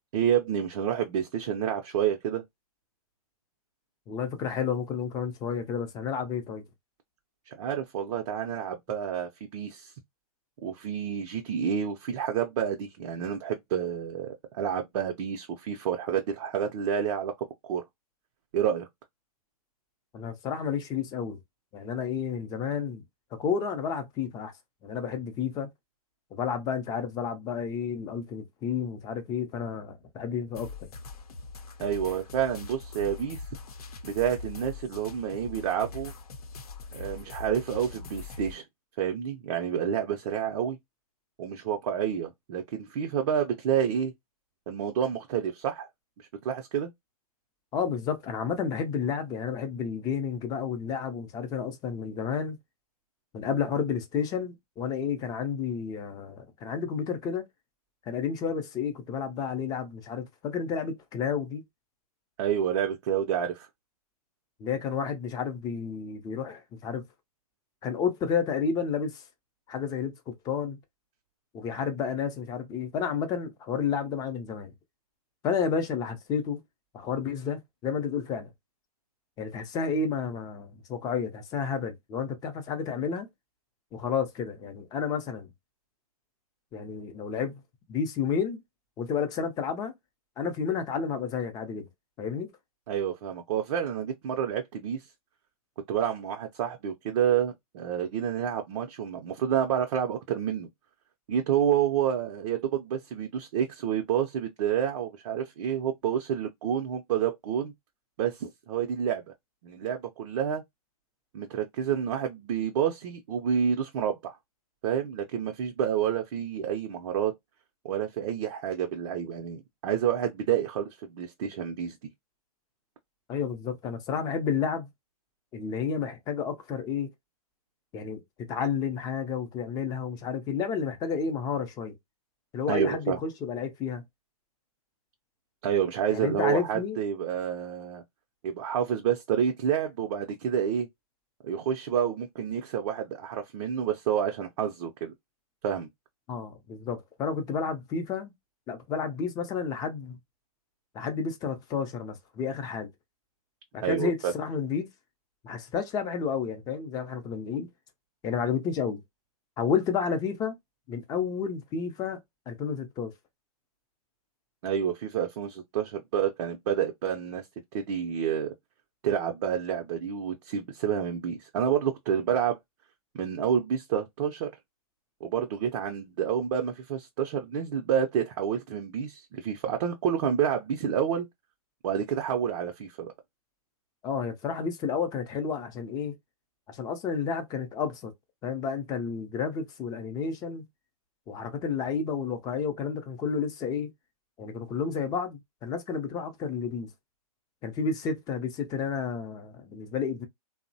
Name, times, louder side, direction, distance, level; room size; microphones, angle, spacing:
voice 1, 0.1-2.4 7.5-9.9 10.6-17.3 17.6-17.8 18.5-18.9 31.8-33.4 34.0-36.1 36.9-38.6 39.0-40.8 41.4-44.1 44.7-45.9 46.2-46.9 62.4-63.7 92.9-95.0 95.9-100.7 101.3-107.7 108.2-109.2 109.6-110.6 111.3-114.4 114.8-117.3 117.8-122.0 132.7-133.2 135.6-138.0 138.4-140.9 141.4-145.1 145.6-145.9 153.8-154.3 164.6-167.4 167.7-168.5 169.0-172.6 173.1-174.5 175.2-181.3 181.8-183.1, right 8 dB, 50° right, 0.5 m, -29 dB
voice 2, 4.1-6.6 20.1-21.4 21.7-23.0 23.4-24.5 24.8-25.7 26.3-30.9 47.7-52.6 53.3-57.4 58.1-61.6 64.6-67.0 67.8-69.2 69.7-70.8 71.5-74.7 75.4-76.6 76.9-78.5 79.4-83.3 83.9-85.5 86.7-87.6 87.9-88.6 89.0-89.9 90.4-91.9 92.2-92.5 123.3-124.9 125.5-127.1 127.9-132.0 132.5-134.0 136.1-137.0 146.3-148.3 148.7-150.2 150.9-152.9 153.7-154.9 155.4-157.7 158.2-159.0 159.6-160.5 160.9-162.2 162.5-163.1 184.0-186.1 186.7-188.1 188.4-190.6 191.3-193.9 194.4-196.9 197.6-200.3, left 6 dB, 20° left, 0.5 m, -31 dB
sound 1, 30.5-38.5, left 4 dB, 75° left, 0.7 m, -42 dB
2.9 x 2.0 x 2.6 m
hypercardioid pair, 135°, 19 cm